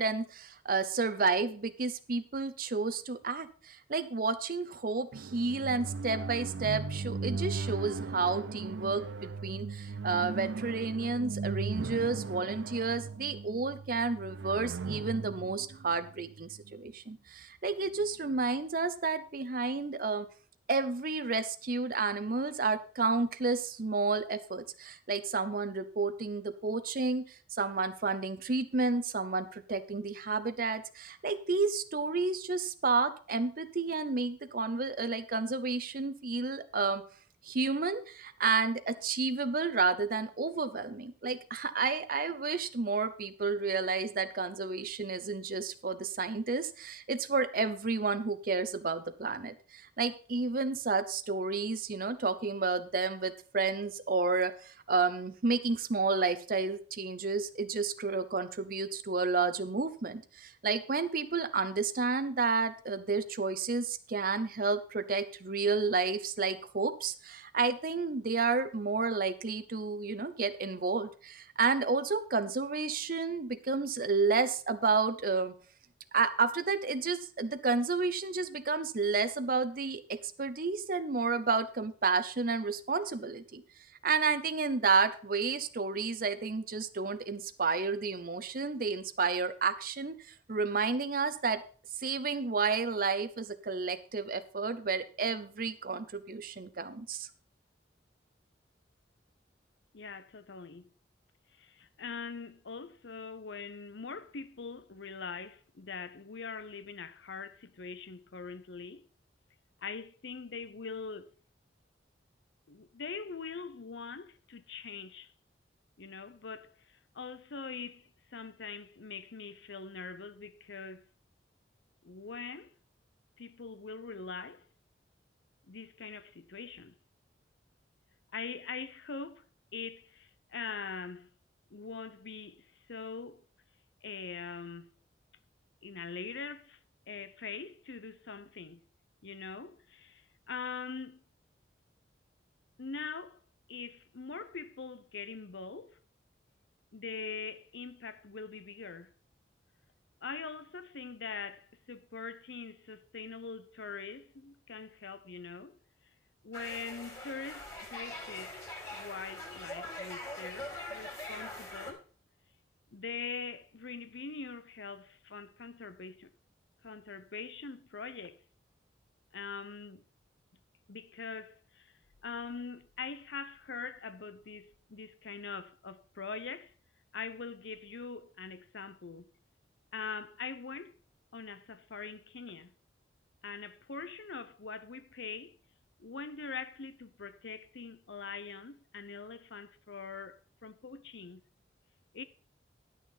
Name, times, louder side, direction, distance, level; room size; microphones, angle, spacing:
voice 1, 0.0-20.3 20.7-37.0 37.4-75.5 76.1-83.6 84.0-90.2 90.5-91.6 92.0-97.3, right 4 dB, 50° right, 0.7 m, -31 dB
sound 1, 5.1-16.8, right 4 dB, 85° right, 0.5 m, -38 dB
voice 2, 99.9-100.9 101.5-109.1 109.8-111.3 112.7-115.3 116.0-121.0 122.0-122.7 123.4-124.7 125.7-126.9 128.3-129.5 129.7-131.3 131.7-133.4 134.0-134.9 135.8-136.8 137.1-138.8 139.2-141.2 142.8-143.4 143.7-146.0 146.9-149.1 150.2-155.8 156.4-158.6 158.9-162.0 162.9-166.3 166.8-168.4 169.3-170.0 170.9-171.9 172.2-176.7 177.1-179.3 179.9-181.0 181.3-182.7 183.4-185.5 186.0-191.4 192.1-192.2, left 5 dB, 85° left, 0.7 m, -43 dB
sound 2, 156.5-161.9, left 1 dB, 15° left, 2.5 m, -43 dB
11.0 x 6.5 x 5.3 m
head